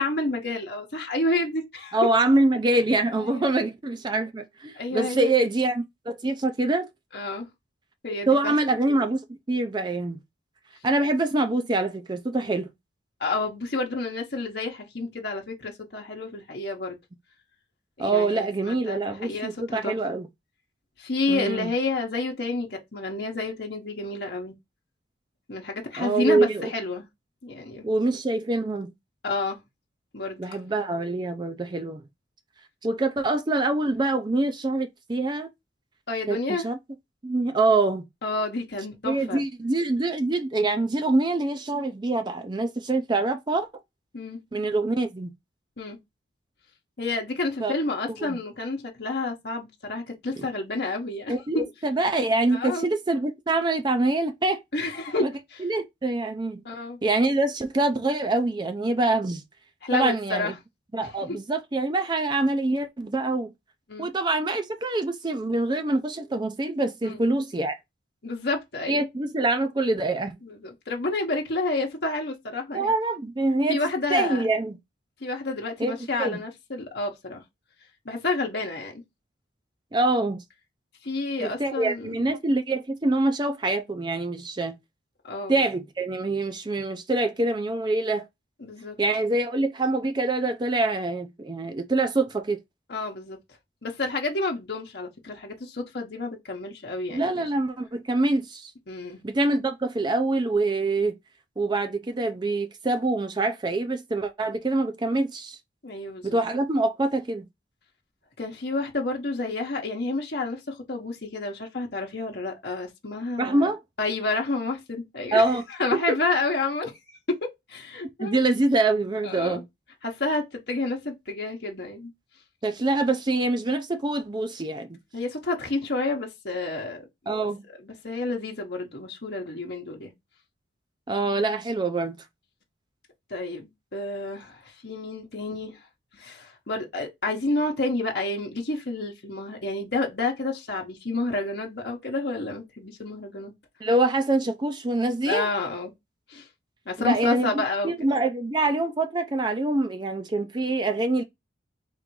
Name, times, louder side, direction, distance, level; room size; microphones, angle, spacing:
voice 1, 0.0-2.0 3.2-3.5 4.8-5.3 7.1-7.5 8.0-8.5 13.2-17.0 18.0-20.0 21.0-24.5 25.5-27.1 27.4-27.8 29.2-29.6 30.1-30.4 36.1-36.7 38.2-39.4 44.1-44.4 45.8-46.0 47.0-51.6 52.5-52.9 54.7-55.6 56.6-57.0 59.8-60.5 61.3-61.4 63.9-64.1 67.0-67.2 68.2-69.1 70.4-72.9 73.7-74.4 75.2-77.4 78.0-78.9 81.0-82.3 85.2-85.5 88.6-89.0 92.9-93.4 93.8-97.4 98.9-99.2 105.8-106.2 108.4-113.6 114.0-115.5 115.8-117.4 117.7-118.4 119.2-119.6 120.0-122.1 125.1-127.0 127.8-130.1 133.3-135.7 136.1-143.5 145.2-145.9 146.3-146.4 146.9-147.9, left 2 dB, 60° left, 0.9 m, -30 dB
voice 2, 1.9-6.9 8.3-10.2 10.8-12.7 18.0-20.3 21.3-21.7 26.0-26.7 27.8-28.9 30.4-32.0 32.8-35.5 36.3-36.8 37.2-38.1 39.0-43.7 44.5-45.3 47.6-47.7 48.2-48.4 51.3-54.6 55.2-55.3 55.6-56.6 57.0-59.4 59.9-60.5 60.9-63.5 64.0-67.8 68.9-70.4 72.7-73.8 74.1-74.8 75.8-76.4 79.9-80.4 81.4-84.8 85.5-88.3 89.0-92.6 97.1-98.7 99.2-101.1 101.6-105.6 106.2-107.4 113.4-113.8 115.3-115.6 115.9-116.0 118.2-119.7 122.6-124.9 127.3-127.6 131.1-132.2 143.8-145.5 147.0-151.2, right 2 dB, 25° right, 0.4 m, -25 dB
3.7 x 2.6 x 4.5 m
head